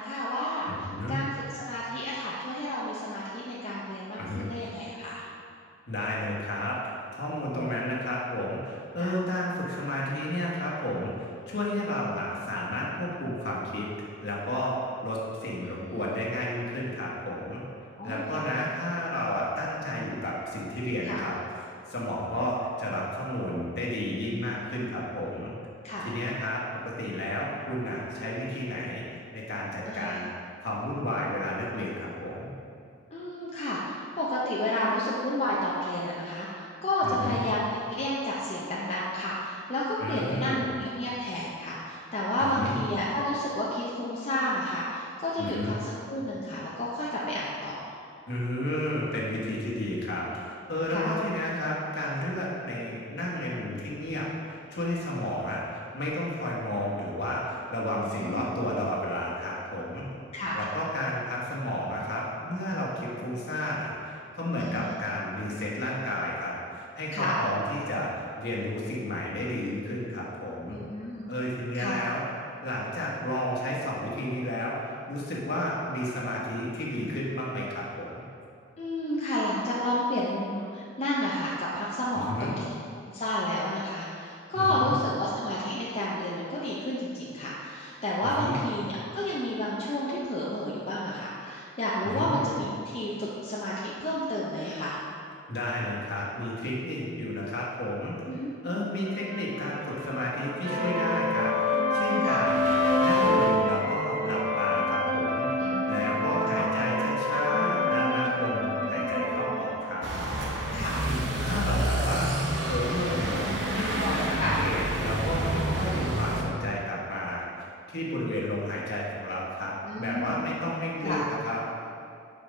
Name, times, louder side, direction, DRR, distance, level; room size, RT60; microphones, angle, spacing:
voice 1, 0.0-5.2 9.0-9.1 13.0-13.1 15.7-16.1 18.0-18.4 21.0-21.2 24.1-24.5 25.8-26.1 29.9-30.1 33.1-47.9 50.9-51.1 57.9-58.5 60.3-60.6 64.6-64.9 67.1-67.4 70.7-71.2 71.7-72.2 78.8-82.6 83.1-95.0 98.3-98.5 102.2-102.4 105.6-106.2 106.6-106.7 108.9-109.0 110.7-111.1 113.4-113.5 114.4-114.6 119.8-120.4 121.0-121.2, left 1 dB, 35° left, -6 dB, 0.6 m, -31 dB
voice 2, 0.7-1.2 4.2-4.5 5.9-14.8 15.0-17.6 18.0-21.3 21.9-25.5 26.0-26.6 27.0-30.3 30.6-32.5 37.0-37.4 40.0-40.7 42.4-42.8 45.4-45.7 48.3-60.1 60.5-70.8 71.3-72.2 72.6-78.2 82.1-82.5 84.5-85.0 88.2-88.6 92.0-92.5 95.5-98.1 98.6-101.5 101.9-102.6 103.0-105.5 105.9-110.0 111.1-117.5 117.9-121.6, left 1 dB, 65° left, -4 dB, 1.3 m, -32 dB
sound 1, 99.1-110.8, left 2 dB, 45° right, 0.9 m, -27 dB
sound 2, 110.0-116.4, right 1 dB, 90° right, 0.9 m, -29 dB
5.4 x 4.7 x 5.0 m, 2.4 s
head